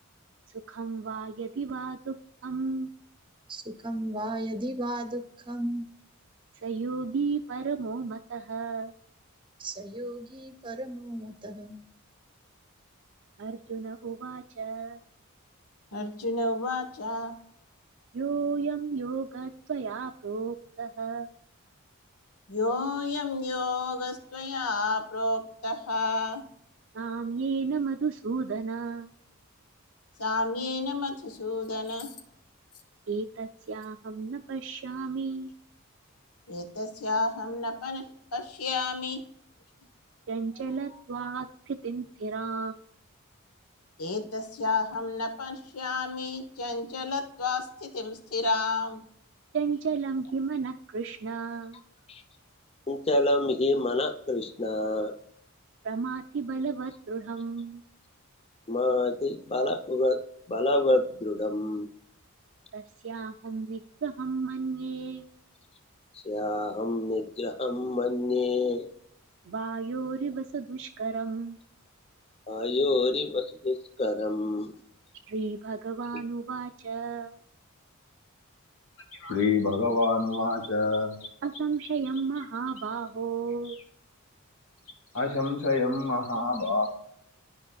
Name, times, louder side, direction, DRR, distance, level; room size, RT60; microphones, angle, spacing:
voice 1, 0.7-2.1 2.4-2.9 6.6-8.9 13.4-15.0 18.1-21.3 26.9-29.1 33.1-35.5 40.3-42.7 49.5-51.8 55.8-57.8 62.7-65.3 69.5-71.6 75.3-77.4 81.4-83.8, right 5 dB, 55° right, 3 dB, 0.4 m, -33 dB
voice 2, 3.5-5.9 9.6-11.8, right 1 dB, 20° right, 8 dB, 0.8 m, -35 dB
voice 3, 15.9-17.3 22.5-26.4 30.2-32.1 36.5-39.2 44.0-49.0, left 3 dB, 85° left, 7 dB, 1.2 m, -31 dB
voice 4, 52.9-55.1 58.7-60.2 60.5-61.9 66.2-68.9 72.5-74.7, left 2 dB, 25° left, 6 dB, 0.6 m, -27 dB
voice 5, 79.2-81.1 85.1-86.9, left 3 dB, 65° left, 2 dB, 1.8 m, -26 dB
12.5 x 5.1 x 2.3 m, 0.69 s
head